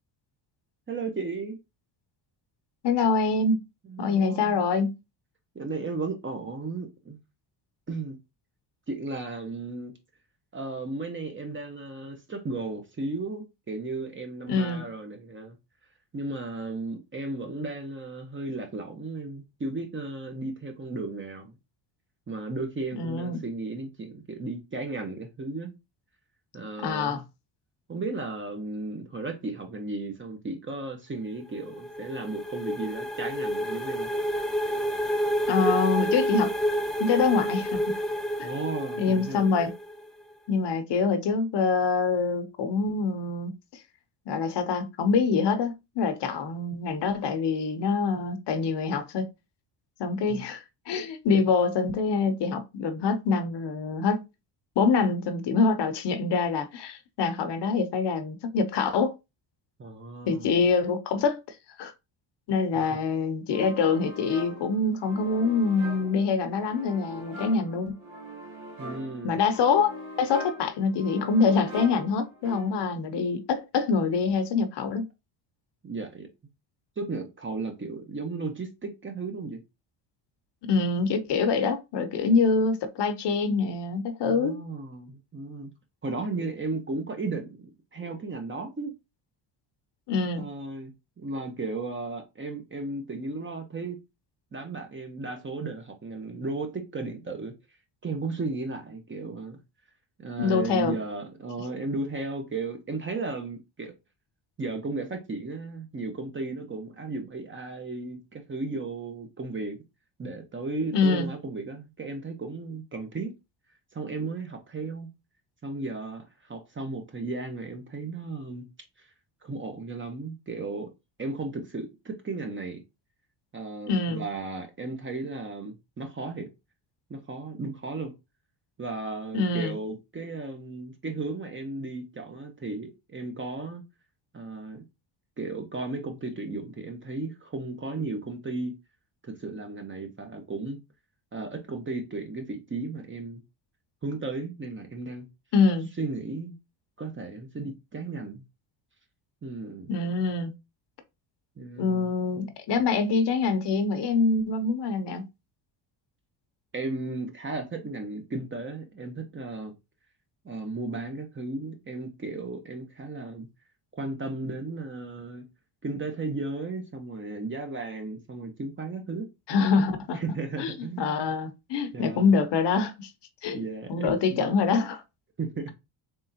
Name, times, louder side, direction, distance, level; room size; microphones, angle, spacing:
voice 1, 0.9-1.6 3.9-4.6 5.5-7.2 7.9-8.2 8.9-9.9 10.5-15.6 16.1-21.5 22.3-25.7 26.5-27.2 27.9-34.1 38.4-39.4 50.3-50.4 59.8-60.6 62.7-63.0 68.8-69.4 75.8-76.3 77.0-79.6 84.2-85.7 86.0-89.0 90.4-94.0 94.5-97.5 98.0-99.6 100.2-103.9 104.6-109.8 110.2-113.3 113.9-115.1 115.6-118.7 119.0-119.1 119.4-120.9 121.2-122.8 123.5-126.5 127.1-128.1 128.8-133.8 134.3-134.8 135.4-138.7 139.2-140.8 141.3-143.4 144.0-145.3 146.0-146.6 147.0-148.4 149.4-149.9 151.6-152.1 156.7-159.7 160.4-163.5 163.9-165.5 165.8-169.3 170.1-171.2 171.9-172.3 173.5-174.5 175.4-175.7, right 3 dB, 25° right, 0.9 m, -35 dB
voice 2, 2.8-3.6 4.0-5.0 14.5-14.8 23.0-23.4 26.8-27.2 35.5-36.5 37.0-38.0 38.4-38.5 39.0-39.7 40.5-43.8 44.3-49.3 50.0-54.2 54.8-59.1 60.3-61.9 62.5-68.0 69.2-69.9 70.2-75.1 80.6-84.6 90.1-90.4 100.4-100.9 110.9-111.3 123.9-124.2 129.3-129.8 145.5-145.9 149.9-150.5 151.8-155.3 169.5-170.2 170.6-173.1 173.4-173.6 173.9-175.0, left 4 dB, 55° left, 0.8 m, -25 dB
sound 1, 31.4-40.1, equal, ahead, 0.4 m, -29 dB
sound 2, 63.5-73.0, equal, 70° right, 1.3 m, -41 dB
3.6 x 3.3 x 2.7 m
cardioid pair, 100°, 49 cm